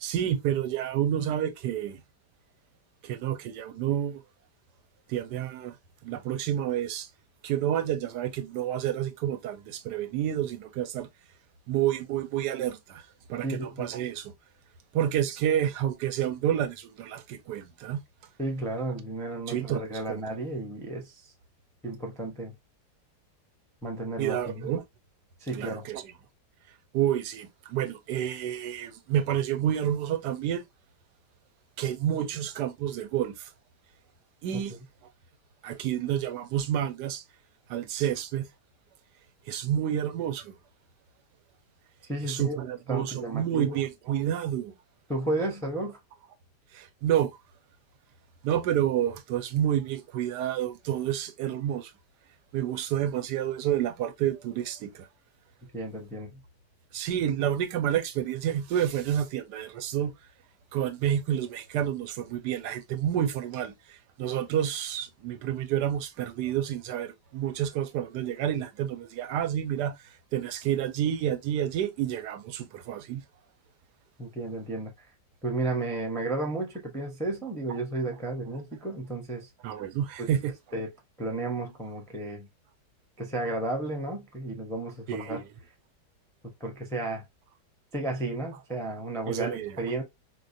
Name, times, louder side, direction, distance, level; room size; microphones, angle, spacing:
voice 1, 0.0-2.0 3.0-4.2 5.1-5.7 6.0-7.1 7.4-11.1 11.7-13.0 13.3-14.3 14.9-18.0 19.5-20.2 24.2-24.8 25.6-26.0 26.9-30.6 31.8-33.3 34.4-34.7 35.6-37.2 37.7-38.5 39.5-40.5 42.2-44.7 46.7-47.3 48.4-51.9 52.5-55.1 56.9-60.1 60.7-63.7 64.2-69.9 70.3-73.2 79.6-80.5 85.1-85.4 89.3-89.8, right 10 dB, 80° right, 1.2 m, -29 dB
voice 2, 13.4-13.9 18.4-21.3 21.8-22.5 23.8-24.7 25.4-25.9 34.7-34.8 42.1-42.6 42.9-43.8 45.1-46.0 55.7-56.4 74.2-75.1 75.4-79.5 80.2-80.3 80.7-80.9 81.2-82.5 83.2-85.4 86.6-87.2 87.9-90.0, right 2 dB, 5° left, 0.4 m, -33 dB
4.6 x 2.2 x 2.5 m
omnidirectional pair, 1.8 m